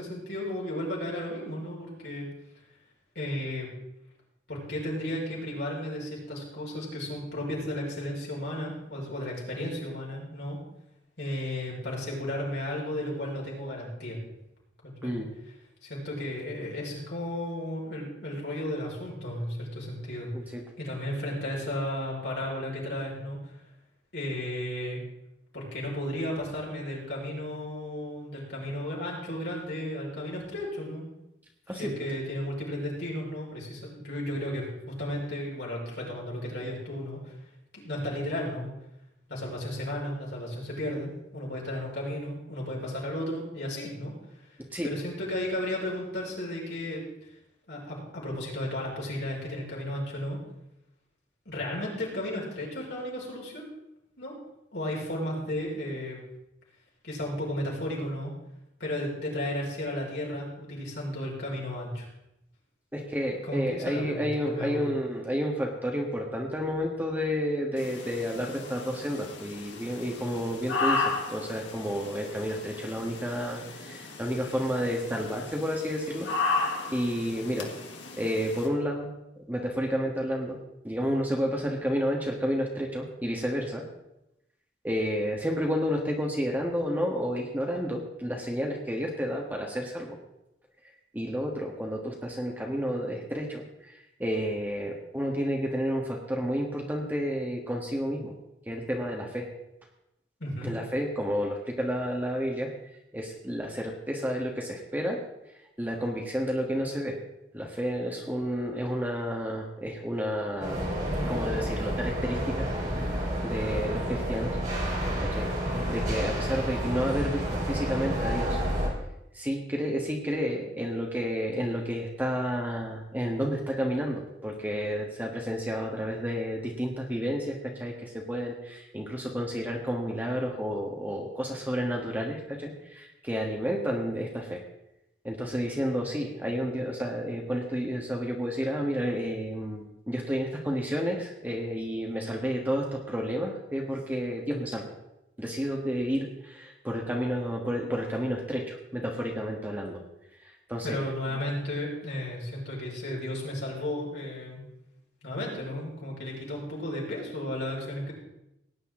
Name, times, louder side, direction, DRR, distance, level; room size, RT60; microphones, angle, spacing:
voice 1, 0.0-2.3 3.1-3.7 4.5-10.6 11.2-14.2 14.8-15.2 15.8-20.3 20.8-23.6 24.1-25.0 25.5-31.1 31.7-37.4 37.7-38.7 39.3-44.4 44.8-47.0 47.7-50.4 51.4-53.7 54.2-54.3 54.7-56.2 57.0-58.3 58.8-62.1 63.3-64.9 100.4-100.7 150.8-154.6 155.2-158.1, left 1 dB, 70° left, -4 dB, 5.0 m, -34 dB
voice 2, 62.9-76.3 76.6-77.7 78.2-79.1 79.4-80.6 80.8-83.8 84.8-90.2 91.1-93.9 94.2-98.3 98.7-99.5 100.6-102.7 103.1-105.2 105.8-107.2 107.5-110.9 111.3-112.7 113.4-114.6 115.2-118.6 119.3-134.6 135.2-145.0 145.4-150.0 150.7-151.0, equal, 10° right, 0 dB, 1.5 m, -31 dB
sound 1, 67.8-78.7, left 3 dB, 85° left, 2.1 m, -34 dB
sound 2, 110.6-118.9, equal, 40° right, 3.8 m, -30 dB
18.0 x 9.7 x 3.8 m, 0.86 s
head